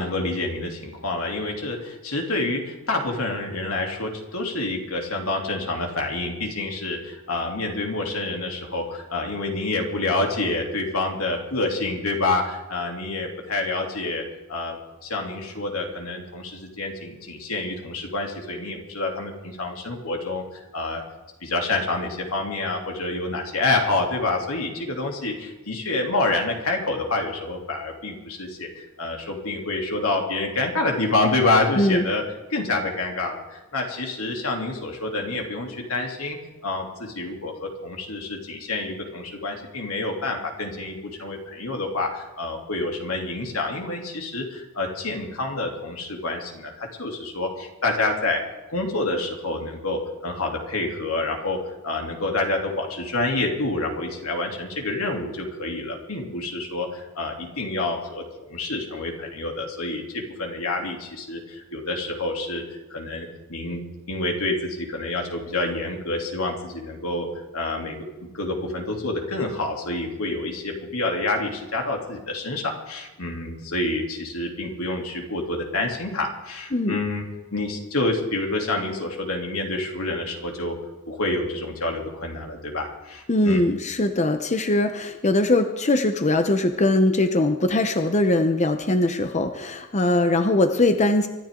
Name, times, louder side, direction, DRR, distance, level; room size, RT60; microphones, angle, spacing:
voice 1, 0.0-14.2 14.5-21.0 21.4-32.2 32.5-36.4 36.6-48.4 48.7-67.3 67.5-68.1 68.3-77.2 77.5-80.8 81.1-83.6, left 2 dB, 90° left, 1 dB, 3.3 m, -28 dB
voice 2, 83.3-91.3, left 2 dB, 35° left, 8 dB, 0.8 m, -21 dB
24.5 x 13.5 x 3.8 m, 1.1 s
head